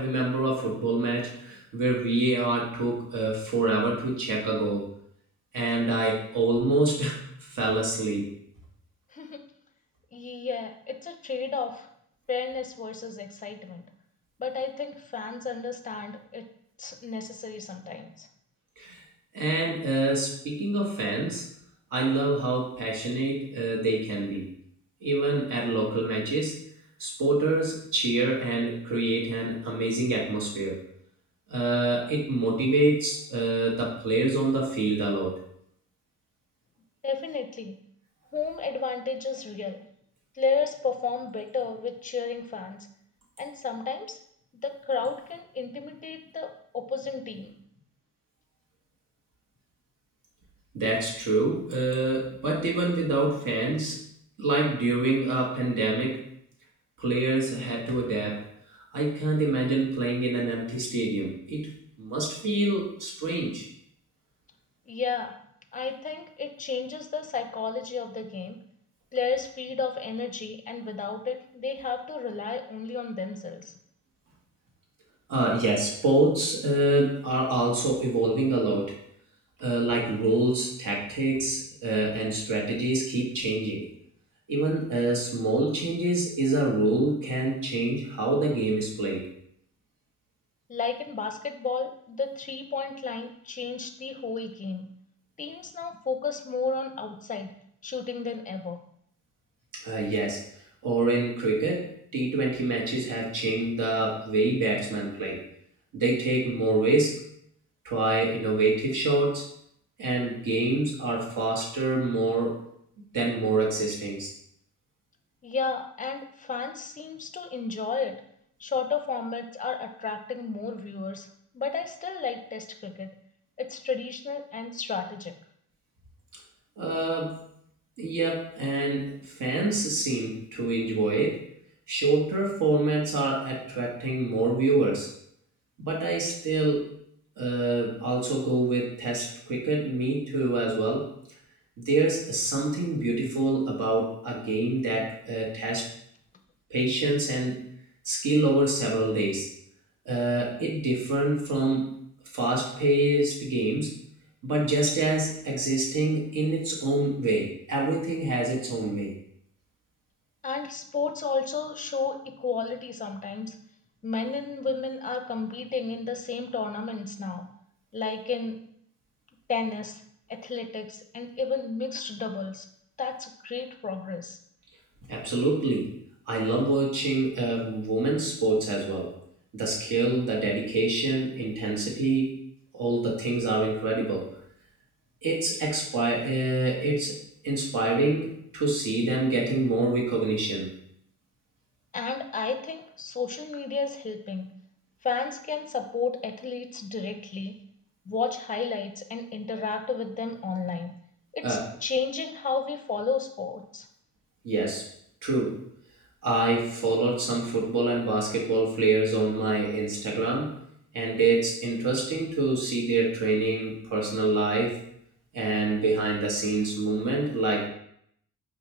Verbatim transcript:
remember a football match where V A R took uh, forever to check a goal, and I almost fell asleep. Yeah, it's a trade off, fairness versus excitement. But I think fans understand it's necessary sometimes. And uh, speaking of fans, I love how passionate uh, they can be. Even at local matches, supporters cheer and create an amazing atmosphere. Uh, it motivates uh, the players on the field a lot. Definitely. Home advantage is real. Players perform better with cheering fans, and sometimes the crowd can intimidate the opposing team. That's true. Uh, but even without fans, like during a pandemic, players had to adapt. I can't imagine playing in an empty stadium. It must feel strange. Yeah, I think it changes the psychology of the game. Players feed off energy, and without it, they have to rely only on themselves. Uh, yes, sports uh, are also evolving a lot. Uh, like rules, tactics, uh, and strategies keep changing. Even uh, small changes is a rule can change how the game is played. Like in basketball, the three point line changed the whole game. Teams now focus more on outside shooting than ever. Uh, yes, or in cricket, T twenty matches have changed the way batsmen play. They take more risk, try innovative shots, and games are faster more than more existing. Yeah, and fans seems to enjoy it. Shorter formats are attracting more viewers, but I still like test cricket. It's traditional and strategic. Uh, yep, and fans seem to enjoy it. Shorter formats are attracting more viewers, but I still uh, also go with Test cricket. Me too, as well. There's something beautiful about a game that uh, tests patience and skill over several days. Uh, it different from fast-paced games, but just as existing in its own way. Everything has its own way. And sports also show equality sometimes. Men and women are competing in the same tournaments now, like in tennis, athletics, and even mixed doubles. That's great progress. Absolutely. I love watching uh, women's sports as well. The skill, the dedication, intensity, all the things are incredible. It's expi- uh, it's inspiring to see them getting more recognition. And I think social media is helping. Fans can support athletes directly, watch highlights, and interact with them online. It's Uh, changing how we follow sports. yes, true. I followed some football and basketball players on my Instagram, and it's interesting to see their training, personal life, and behind the scenes movement. Like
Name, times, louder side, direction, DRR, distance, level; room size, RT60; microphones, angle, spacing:
voice 1, 0.0-4.8 5.5-8.3 18.8-19.0 19.3-21.4 21.9-24.5 25.0-26.6 27.0-30.8 31.5-35.4 50.7-54.0 54.4-56.2 57.0-58.4 58.9-61.7 62.0-63.6 75.3-79.0 79.6-83.9 84.5-89.3 99.8-100.4 100.8-101.9 102.1-105.4 105.9-107.2 107.8-109.4 110.0-112.6 113.1-114.3 126.8-127.4 128.0-131.4 131.9-135.1 135.8-136.8 137.4-141.1 141.8-145.9 146.7-147.6 148.0-149.5 150.0-151.8 152.3-153.9 154.4-159.1 175.1-175.9 176.3-179.1 179.5-182.3 182.7-184.2 185.2-187.2 187.4-190.7 201.4-201.6 204.4-204.8 205.2-205.6 206.2-210.5 210.9-214.8 215.3-217.7, right 2 dB, 75° right, -1 dB, 1.3 m, -26 dB
voice 2, 10.1-11.9 12.3-13.8 14.4-16.4 16.8-18.3 37.0-37.7 38.3-39.8 40.3-42.8 43.4-44.2 44.6-46.5 46.7-47.5 64.9-65.3 65.7-68.6 69.1-73.7 90.7-94.9 95.4-97.5 97.8-98.8 115.4-118.1 118.6-121.3 121.5-123.1 123.6-125.3 160.4-163.5 164.0-167.4 167.9-168.6 169.5-170.0 170.3-172.7 173.0-174.4 191.9-194.5 195.0-197.5 198.1-200.9 201.3-203.9, left 5 dB, 25° left, 7 dB, 0.4 m, -32 dB
4.9 x 2.4 x 3.0 m, 0.68 s
cardioid pair, 75°, 32 cm